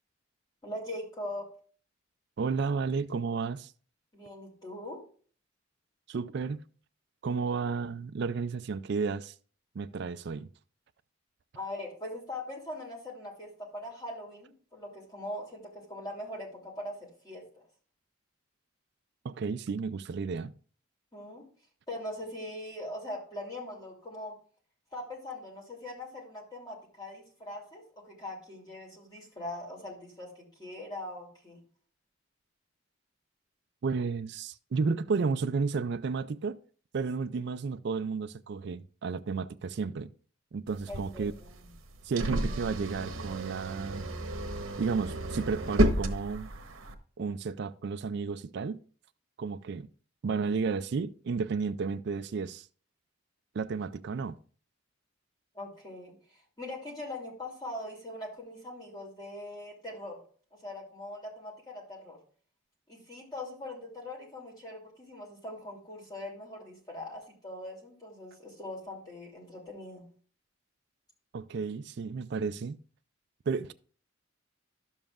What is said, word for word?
Hola Jacob, Hola, Vale, ¿cómo vas? bien, ¿y tú? Súper. ¿Cómo va la organización? ¿Qué ideas me traes hoy? A ver, pues estaba pensando en hacer una fiesta para Halloween, por lo que es como, siento que es como la mejor época para hacer fiestas. Ok, sí, me gusta la idea. ¿Mm? Entonces no sé si, o sea, planeémoslo, como estaba pensando, no sé si van a hacer una temática de disfraces o que cada quien lleve sus disfraces, o sea, el disfraz que quiera o qué. Pues yo creo que podríamos organizar una temática, pero en últimas no todo el mundo se acoge a la temática siempre. Entonces, Es como que cierto. si hay gente que va a llegar con la, digamos, si preparó como un setup con los amigos y tal, como que van a llegar así, independientemente de si es la temática o no. Ok. Mira que yo el año pasado hice una con mis amigos de terror, o sea, era como la temática era terror. Y sí, todos se fueron de terror y fue muy chévere porque hicimos hasta un concurso del mejor disfraz y todo eso, entonces estuvo bastante entretenido. Ok, sí, me parece. Pero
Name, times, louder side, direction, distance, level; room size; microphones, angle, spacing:
voice 1, 0.6-1.5 4.1-5.0 11.5-17.4 21.1-21.4 21.9-24.4 24.9-31.6 40.9-41.5 55.5-60.2 60.6-62.2 62.9-70.0, left 1 dB, 20° left, 2.4 m, -41 dB
voice 2, 2.4-3.7 6.1-6.6 7.2-9.3 9.8-10.5 19.2-20.5 33.8-36.6 36.9-40.1 40.5-41.3 42.0-44.1 44.8-46.5 47.2-48.8 49.4-49.9 50.2-52.7 53.5-54.4 71.3-72.8 73.5-73.7, right 5 dB, 55° right, 0.4 m, -32 dB
sound 1, 40.7-46.9, right 1 dB, 85° right, 1.0 m, -32 dB
11.5 x 7.2 x 2.4 m
head